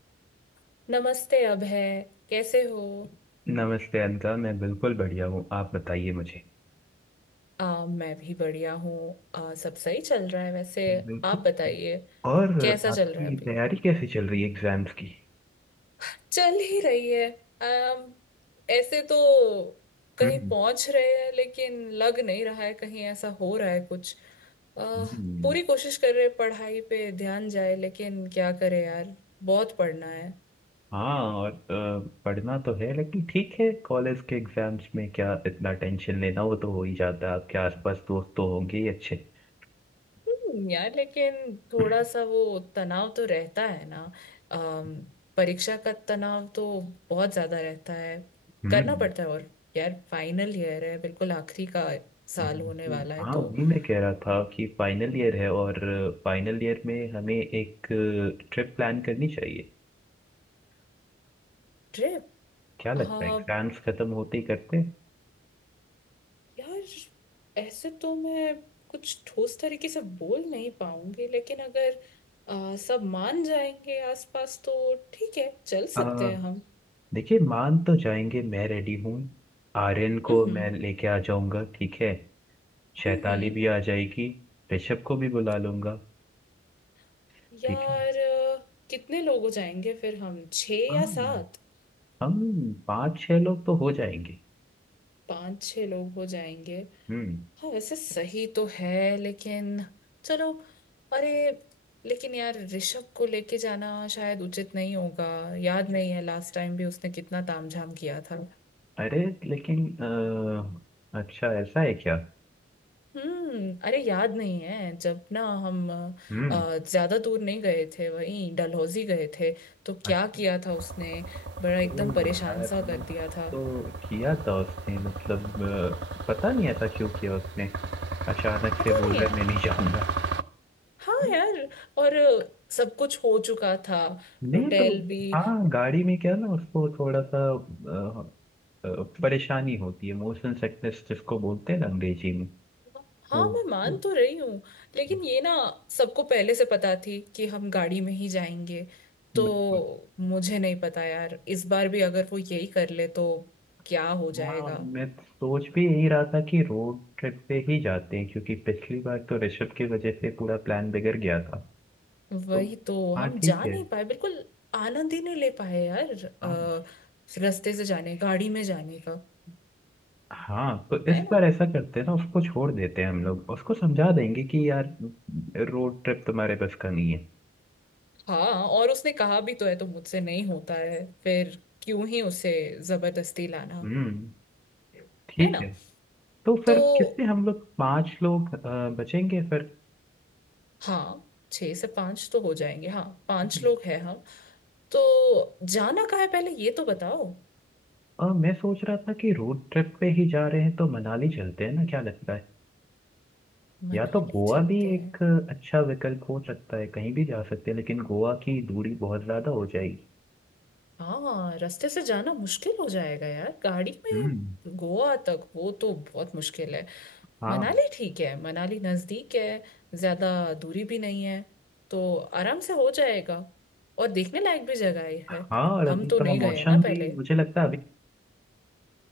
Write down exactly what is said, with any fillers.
नमस्ते अभय, कैसे हो? नमस्ते अनका, मैं बिल्कुल बढ़िया हूँ। आप बताइए मुझे। आ, मैं भी बढ़िया हूँ। आ, सब सही चल रहा है वैसे। आप बिल्कुल। बताइए, और कैसा चल रहा है आपकी अभी? तैयारी कैसी चल रही है एग्जाम्स की? चल ही रही है। आम, ऐसे तो कहीं हम्म। पहुंच रहे हैं, लेकिन लग नहीं रहा है कहीं ऐसा हो रहा है कुछ। आ, हम्म। पूरी कोशिश कर रहे हैं पढ़ाई पे ध्यान जाए, लेकिन क्या करे यार, बहुत पढ़ना है। हाँ, और अ, पढ़ना तो है, लेकिन ठीक है, कॉलेज के एग्जाम्स में क्या इतना टेंशन लेना, वो तो हो ही जाता है। आपके आसपास दोस्त तो होंगे ही अच्छे। हम्म, यार लेकिन थोड़ा सा वो तनाव तो रहता है ना। अम, परीक्षा का तनाव तो बहुत ज्यादा रहता है। करना हम्म। पड़ता है। और यार फाइनल ईयर है, बिल्कुल आखिरी का साल होने हम्म, वाला है हाँ, तो। वही मैं कह रहा था कि फाइनल ईयर है, और फाइनल ईयर में हमें एक ट्रिप प्लान करनी चाहिए। ट्रिप? क्या लगता है, हाँ एग्जाम्स खत्म होते ही करते हैं? यार, ऐसे तो मैं कुछ ठोस तरीके से बोल नहीं पाऊंगी, लेकिन अगर अ, सब मान जाएंगे आसपास तो ठीक है, चल सकते हैं हम। देखिए, मान तो जाएंगे, मैं रेडी हूँ। आर्यन को मैं हम्म। लेके आ जाऊंगा, ठीक है। शैताली हम्म। भी आ जाएगी। ऋषभ को भी बुला लूंगा। ठीक है। यार अ, कितने लोग हो जाएंगे फिर? हम छह या हाँ, सात? हम पाँच छह लोग तो हो जाएंगे। पांच छह लोग हो जाएंगे। हम्म। हाँ वैसे सही तो है, लेकिन चलो। अरे लेकिन यार, ऋषभ को लेके जाना शायद उचित नहीं होगा। याद नहीं है लास्ट टाइम भी उसने कितना तामझाम किया था। अरे लेकिन अ, अच्छा, ऐसा है क्या? हम्म। अरे याद नहीं है जब ना हम अ, हम्म। अ, ज्यादा दूर नहीं गए थे, वहीं डलहौजी गए थे। तो क्या अच्छा। किया था उसने? बड़ा एकदम ओ परेशान यार, सा कर दिया था। तो किया था उसने, मतलब अ, पता नहीं ऐसा क्यों किया उसने। अचानक से पता बोल नहीं। रहा है, मैं नहीं जाऊंगा। हाँ यार। और सब कुछ हो चुका था, नहीं तो, होटल भी। हाँ, गाड़ी में क्या ना, उसको थोड़ा सा अ, अ, परेशानी होती है, मोशन सिकनेस जिसको बोलते हैं ना अंग्रेजी में। हाँ तो मैं मान तो रही हूँ, लेकिन ये ना सबको पहले से पता थी कि हम गाड़ी में ही जाएंगे। बिल्कुल। तो मुझे नहीं पता यार, इस बार भी अगर वो यही कर ले तो क्या हो हाँ, जाएगा। मैं सोच भी यही रहा था कि रोड ट्रिप पे ही जाते हैं, क्योंकि पिछली बार तो ऋषभ की वजह से पूरा प्लान बिगड़ गया था। तो वही तो, हाँ, हम जा ठीक है। नहीं पाए, बिल्कुल आनंद ही नहीं ले पाए यार। हाँ। अ, रास्ते से जाने, गाड़ी में जाने का। हाँ, तो इस है ना? बार ऐसा करते हैं ना, उसको छोड़ देते हैं, हम लोग उसको समझा देंगे कि यार, रोड ट्रिप तुम्हारे बस का नहीं है। हाँ, और उसने कहा भी तो है, तो मुझसे नहीं होता है फिर क्यों ही उसे जबरदस्ती लाना। हम्म। है ठीक ना? है। तो तो फिर कितने, हम लोग पांच लोग अ, बचेंगे फिर? हाँ, छह से पांच तो हो जाएंगे। हाँ, पांच लोग हैं हम। तो जाना कहाँ है पहले ये तो बताओ। अ, मैं सोच रहा था कि रोड ट्रिप पे ही जा रहे हैं तो मनाली चलते हैं ना, क्या लगता है? या तो मनाली गोवा भी चलते हैं? एक अच्छा विकल्प हो सकता है, कहीं भी जा सकते हैं, लेकिन गोवा की दूरी बहुत ज्यादा हो जाएगी। हाँ, रास्ते से जाना मुश्किल हो जाएगा यार, गाड़ी हम्म। में गोवा तक वो तो बहुत मुश्किल है। हाँ। मनाली ठीक है, मनाली नजदीक है, ज्यादा दूरी भी नहीं है, तो आराम से हो जाएगा। और देखने लायक भी जगह है। हाँ, और हम अभी तो का नहीं गए हैं ना मौसम भी पहले। मुझे लगता है अभी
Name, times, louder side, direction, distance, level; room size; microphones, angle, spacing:
voice 1, 0.9-3.1 7.6-12.1 12.6-13.6 16.0-17.4 17.6-18.2 18.7-19.7 20.2-24.3 24.8-25.2 25.4-29.2 29.4-30.4 40.3-45.1 45.4-48.3 48.7-49.5 49.7-52.0 52.3-53.5 61.9-62.2 63.0-63.4 66.6-67.1 67.6-68.6 69.0-72.0 72.5-76.6 80.3-80.7 83.1-83.6 87.5-88.6 88.9-91.5 95.3-96.9 97.6-99.9 100.2-100.6 101.1-101.6 102.0-108.5 113.1-123.6 128.9-129.3 131.0-135.4 142.9-143.0 143.3-149.0 149.3-153.4 153.9-154.9 162.3-164.4 164.7-167.0 167.3-169.2 171.1-171.4 178.3-181.6 181.9-183.9 184.9-185.1 185.4-185.6 186.7-187.1 190.8-191.2 191.5-194.5 194.9-197.4 203.8-204.2 204.5-205.1 211.0-214.3 214.6-217.2 217.5-221.4 221.9-223.5 224.0-225.5 225.9-227.2, left 3 dB, 45° left, 0.6 m, -28 dB
voice 2, 3.5-6.4 10.9-11.2 12.2-15.2 20.2-20.5 24.9-25.6 30.9-39.2 41.8-41.9 48.6-48.9 52.4-59.6 62.8-64.9 76.0-76.3 77.1-79.3 79.7-82.2 82.9-84.4 84.7-86.0 87.7-88.0 90.9-91.4 92.2-94.4 97.1-97.5 109.0-110.8 111.1-112.3 116.3-116.6 120.0-120.1 121.9-123.0 123.5-126.0 126.3-127.7 128.3-130.0 131.2-131.3 134.4-135.0 135.3-138.3 138.8-142.5 143.3-143.6 143.8-144.0 149.3-149.5 154.4-155.1 155.4-161.6 162.5-162.7 163.2-163.8 166.4-166.7 170.3-177.2 183.8-184.3 185.4-185.7 186.4-186.8 187.2-189.7 193.5-193.7 198.2-202.4 203.9-210.0 214.1-214.5 217.4-217.7 225.3-227.8, equal, ahead, 0.6 m, -27 dB
sound 1, 120.7-130.4, right 3 dB, 60° right, 0.5 m, -33 dB
13.5 x 6.2 x 7.8 m
head